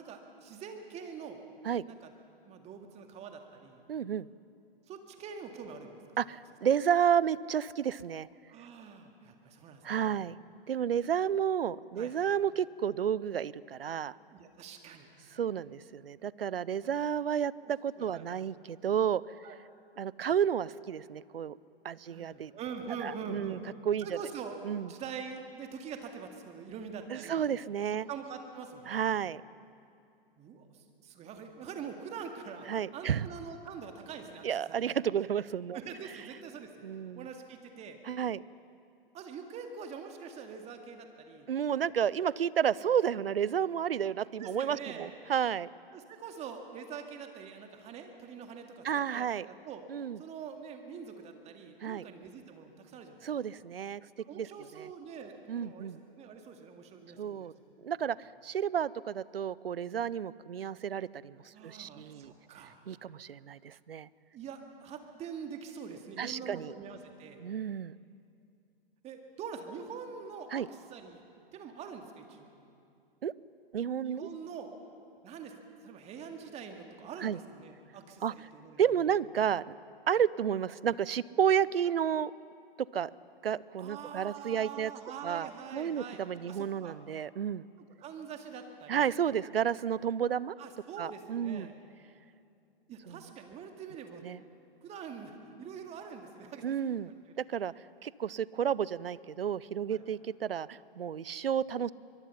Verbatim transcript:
なんか自然系の、はい。なんか、ま、動物の皮だったり、うんうん。そっち系にも興味あるんですか？あ、レザーめっちゃ好きですね。やっぱそうなんすね。はい。でもレザーもレはい。ザーも結構道具がいるからいや、確かに。そうなんですよね。だからレザーはやったことははいはいはい。ないけど、あの、買うのは好きですね、こう味が出うん、ふんたら、ふんふうん、かっこいん。それこいじゃないうん。そ時代で時が経てば経つほど色味だっう、たり、そうですね。食感も変わってきますもんね。はい。うわ、すすごい、やはりやはりもう普段からはい。アンテナの感度が高いんすね、あいや、ありがとうございます、そんな。ですよ、絶対そうですよ。うおん。話聞いてて。はい。あ、じゃ、ゆくゆくは、じゃ、もしかしたらレザー系だったりもうなんか今聞いたら、そうだよな、レザーもありだよなって今です思いましたもん。よね。はい。で、それこそレザー系だったり、あ、なんか羽、鳥の羽とかああ、使ったやつはい。だと、うん。そのね、民族だったり、はい。文化に根付いたものもたくさんあるじゃないすか。そうですね、素敵面ですよね。白そうね、うんうん。でもあれすね、ありそうですよね、面白みありそうで。そう、だからシルバーとかだと、こうレザーにも組み合わせられたりもするああ、そし、っか。いいかもしれないですね。いや、発展できそうですね、色んなも確かに。の組み合わせて。うん。え、どうなんすか、日本のアクはい。セサリーってのもあるんですか？一応。ん？日本日の？本の、なんです、それも平安時代のとかあるんはい。ですかね？アクセサあ、リーっていうものでもなんか、あると思います。なんか七宝焼きのとかが、こうなんかガラス焼いたやつああ、はいとか、そういうのってはいはい。そっか多分日本のなんそっか。で、うん。そっか、かんざしだったはい、りそうです。ガラスのとんぼ玉あ、とか、そうですうん。よね。いや、そう確かに言われてみれば、でも、ですね。普段色々あるんですね、アクうセサリーがん、だね。から結構そういうコラボじゃないけど、広げていはい。けたら、もう一生たの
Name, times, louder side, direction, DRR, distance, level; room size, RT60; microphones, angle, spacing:
voice 1, 0.0-1.4 1.8-2.1 2.4-3.8 4.9-6.0 8.5-10.1 12.0-12.1 14.3-15.1 18.0-18.3 19.4-19.6 22.0-23.6 24.0-27.5 27.9-29.1 30.4-34.9 35.7-38.0 39.1-41.5 44.4-45.1 45.9-49.8 50.2-53.2 54.3-55.9 56.2-57.5 61.5-62.8 64.3-67.4 69.0-71.2 71.5-72.5 74.0-74.7 75.2-79.1 83.8-86.2 86.5-87.0 88.0-89.4 90.6-91.7 92.9-94.3 94.8-97.0 99.9-100.0, right 6 dB, 20° right, 5 dB, 2.1 m, -44 dB
voice 2, 3.9-4.3 6.2-8.3 9.8-10.3 10.7-14.2 15.3-19.2 20.0-21.6 21.8-22.5 23.0-23.6 23.9-24.2 24.6-24.9 27.1-28.1 28.9-29.4 32.7-33.3 34.4-35.8 36.8-37.3 38.0-38.4 41.5-45.7 48.8-49.5 49.9-50.2 51.8-52.0 53.2-54.0 54.4-54.5 54.8-54.9 55.5-56.0 57.2-57.5 57.8-61.4 61.6-62.3 62.9-64.1 66.2-66.7 67.4-67.9 70.5-70.7 73.2-73.3 73.7-74.3 77.2-77.4 78.2-78.3 78.8-79.8 80.1-82.3 82.9-83.1 83.4-84.9 85.2-87.7 88.9-90.5 91.0-91.7 93.1-93.2 94.2-94.4 96.6-97.1 97.5-97.7 98.0-101.9, right 8 dB, 75° right, 21 dB, 0.6 m, -31 dB
23.5 x 22.5 x 5.8 m, 2.5 s
figure-of-eight pair, 120°, 29 cm